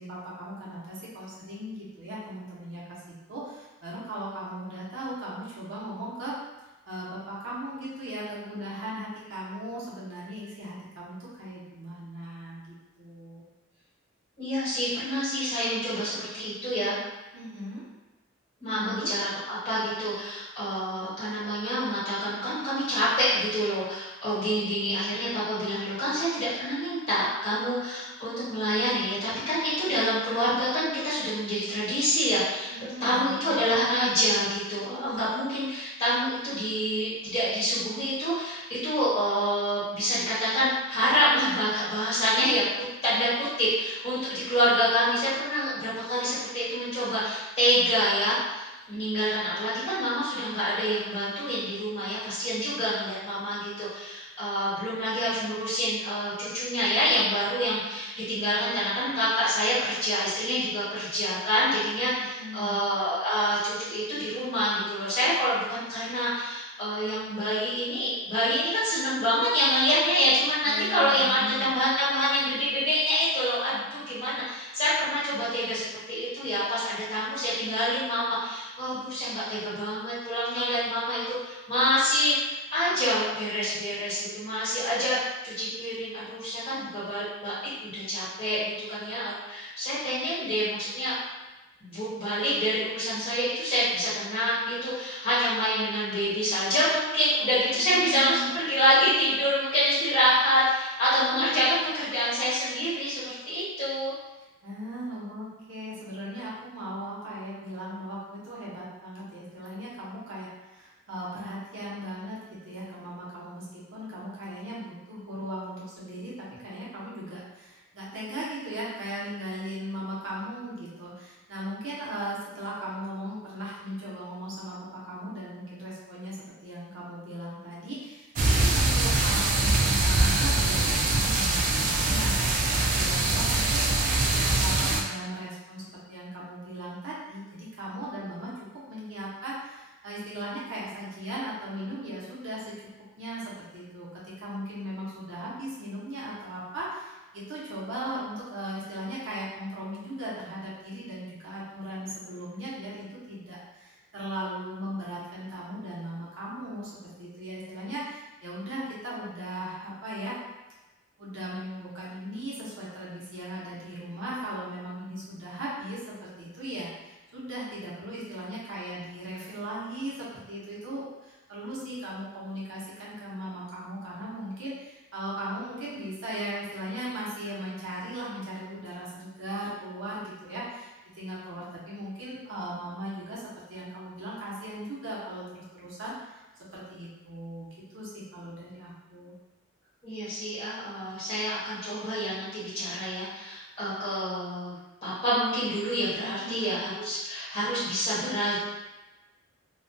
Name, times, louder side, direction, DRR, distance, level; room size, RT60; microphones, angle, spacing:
voice 1, 0.0-6.4 6.8-13.4 17.3-17.8 18.7-19.1 32.7-33.6 62.1-62.8 70.6-71.7 97.7-98.5 104.6-138.5 138.9-142.7 143.2-160.4 161.2-186.4 186.7-189.3 196.2-196.8, right 1 dB, 80° right, -7 dB, 0.8 m, -38 dB
voice 2, 14.4-16.9 18.6-32.7 33.0-87.5 87.8-91.2 91.8-104.1 190.0-198.6, equal, 30° left, -10 dB, 1.2 m, -27 dB
sound 1, 128.4-135.0, right 2 dB, 45° right, 0.3 m, -23 dB
2.3 x 2.2 x 2.5 m, 1.1 s
head